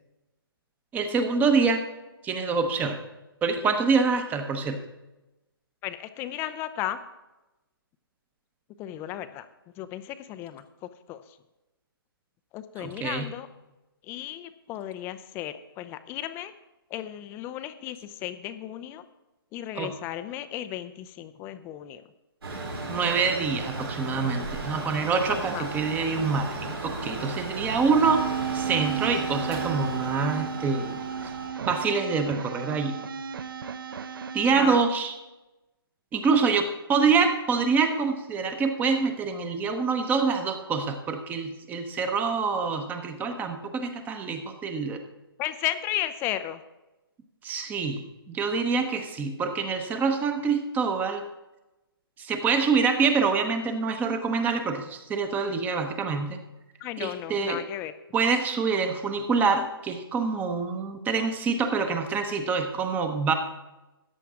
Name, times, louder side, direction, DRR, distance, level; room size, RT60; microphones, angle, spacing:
voice 1, 0.9-1.8 2.2-3.0 3.4-4.8 12.8-13.3 19.7-19.9 22.9-28.2 28.5-31.0 31.7-33.0 34.3-35.2 36.1-45.0 47.4-51.2 52.2-56.4 57.0-57.6 58.1-63.3, right 5 dB, 15° right, 7 dB, 0.9 m, -26 dB
voice 2, 5.8-7.0 8.8-9.5 9.8-10.6 11.1-11.2 12.5-13.5 14.1-16.5 16.9-19.0 19.5-22.0 25.3-25.7 34.5-34.9 45.4-46.6 56.8-57.9, left 12 dB, 15° left, 12 dB, 0.5 m, -34 dB
Mechanical fan, 22.4-31.5, right 2 dB, 80° right, 4.4 m, -35 dB
sound 1, 28.0-34.5, right 8 dB, 60° right, 0.8 m, -33 dB
14.0 x 10.0 x 3.7 m, 1.0 s
hypercardioid pair, 145°, 13 cm